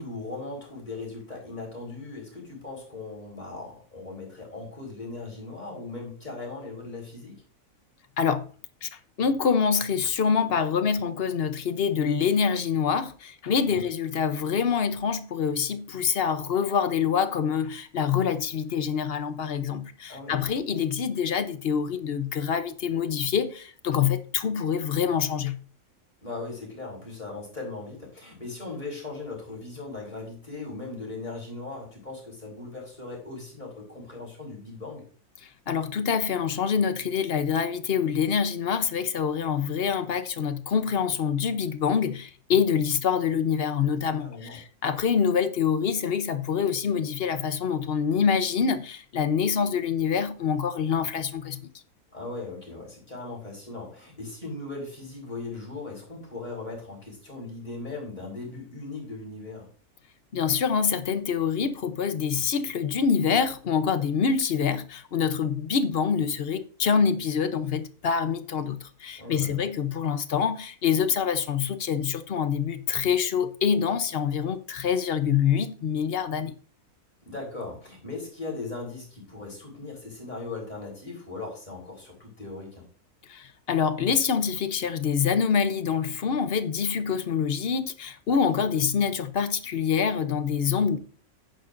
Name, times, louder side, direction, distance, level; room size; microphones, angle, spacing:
voice 1, 0.0-7.4 13.6-13.9 20.1-20.4 26.2-35.0 44.2-44.6 52.1-59.7 69.2-69.6 77.3-82.8, left 3 dB, 30° left, 4.2 m, -38 dB
voice 2, 8.2-8.5 8.8-25.6 35.4-51.6 60.3-76.5 83.3-91.0, left 7 dB, 50° left, 0.8 m, -26 dB
10.5 x 9.6 x 2.6 m
omnidirectional pair, 1.6 m